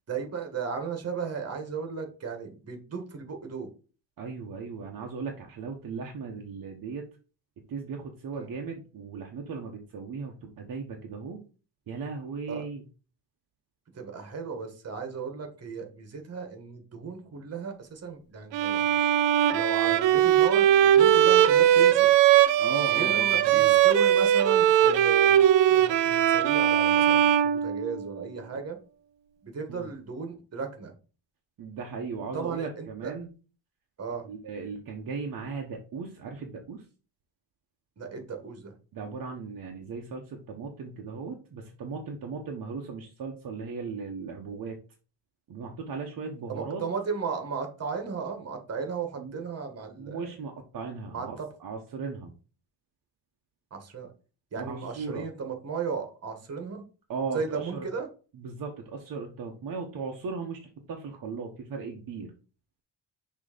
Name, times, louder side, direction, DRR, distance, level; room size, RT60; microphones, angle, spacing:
voice 1, 0.1-3.7 8.3-8.5 12.5-12.6 13.9-18.9 19.5-22.1 22.9-28.8 29.4-30.9 32.3-33.1 34.0-34.3 38.0-38.7 46.5-50.3 51.1-51.5 53.7-54.1 54.5-56.8 57.3-58.1, right 5 dB, 35° right, 5 dB, 1.5 m, -35 dB
voice 2, 4.2-7.1 7.7-11.4 11.9-12.8 22.6-23.8 29.7-29.9 31.6-33.3 34.2-36.8 38.9-44.8 45.5-46.9 49.2-49.3 50.0-52.3 54.6-55.3 57.1-57.8 58.3-62.3, right 5 dB, 50° right, 1 dB, 1.1 m, -37 dB
Bowed string instrument, 18.5-28.2, right 11 dB, 90° right, 0.7 m, -20 dB
6.3 x 3.1 x 5.1 m, 0.35 s
cardioid pair, 145°, 43 cm